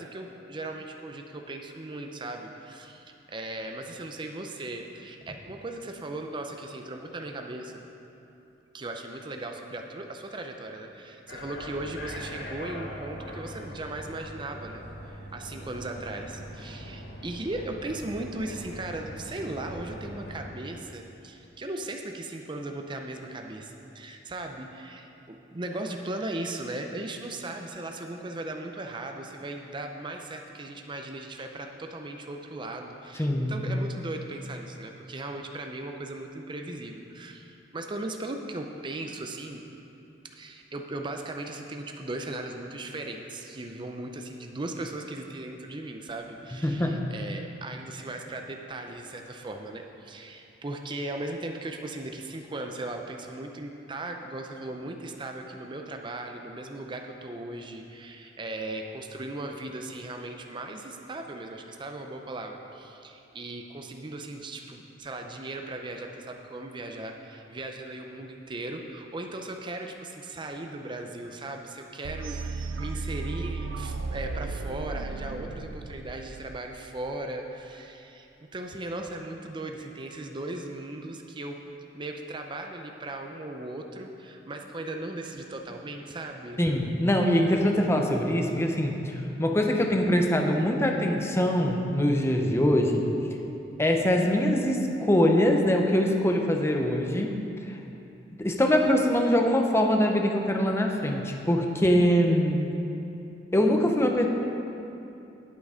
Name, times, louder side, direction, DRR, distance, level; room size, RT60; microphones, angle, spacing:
voice 1, 0.0-7.8 8.7-39.6 40.3-81.6 81.9-86.6, right 2 dB, 25° right, 3 dB, 0.5 m, -38 dB
sound 1, 11.3-20.4, equal, 60° left, 1.4 m, -41 dB
voice 2, 33.2-33.6 46.5-47.0 86.6-93.1 93.8-97.4 97.7-97.8 98.4-102.7 103.5-104.3, equal, 15° left, 2 dB, 0.6 m, -23 dB
sound 2, 72.0-76.9, right 3 dB, 90° right, 0.5 m, -35 dB
8.7 x 8.3 x 5.0 m, 2.8 s
head